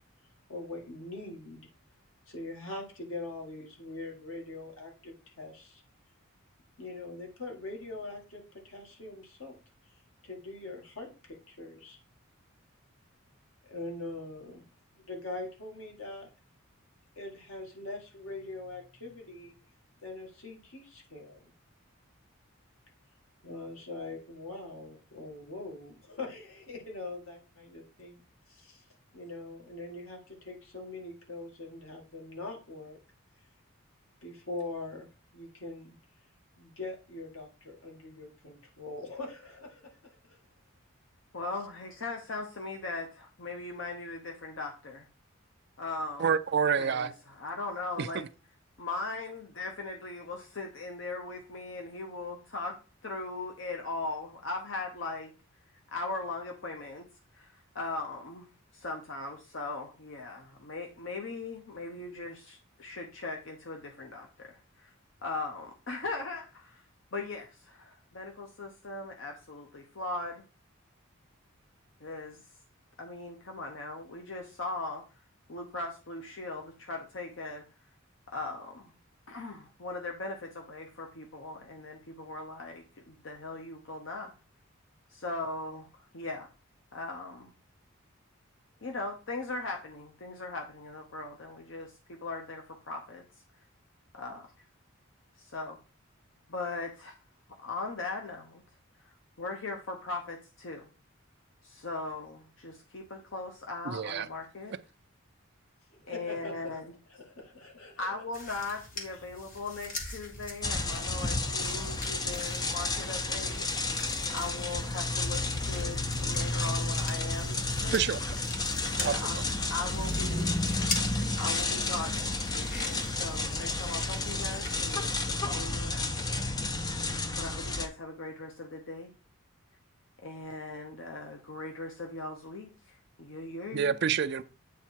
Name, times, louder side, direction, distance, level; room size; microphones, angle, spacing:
voice 1, 0.5-1.7 2.3-5.8 6.8-9.6 10.2-12.0 13.6-14.6 14.9-16.3 17.2-19.5 20.0-21.5 23.4-28.2 28.5-28.8 29.1-33.0 34.2-35.1 35.3-36.0 36.6-40.4 105.9-106.7 107.1-108.1, left 2 dB, 75° left, 2.0 m, -42 dB
voice 2, 41.3-45.1 45.8-46.2 46.8-48.2 48.8-52.8 53.0-55.3 55.9-57.1 57.3-58.5 58.7-64.9 65.2-66.8 67.1-70.4 72.0-72.4 73.0-75.0 75.5-77.7 78.3-78.9 79.3-84.3 85.1-86.5 86.9-87.5 88.8-93.3 94.1-94.5 95.4-95.8 96.5-97.1 97.6-98.6 99.4-100.9 101.6-104.7 106.1-106.8 108.0-113.7 113.9-118.1 118.9-119.4 119.7-120.5 121.4-126.5 127.3-129.1 130.2-132.7 133.2-133.9, left 3 dB, 60° left, 0.9 m, -39 dB
voice 3, 46.2-47.1 48.0-48.1 103.8-104.3 117.9-118.4 119.0-119.4 133.7-134.4, right 7 dB, 50° right, 0.4 m, -28 dB
sound 1, 108.3-125.4, left 2 dB, 40° left, 1.4 m, -44 dB
sound 2, 110.6-127.9, left 2 dB, 20° left, 0.5 m, -31 dB
8.4 x 3.6 x 4.5 m
head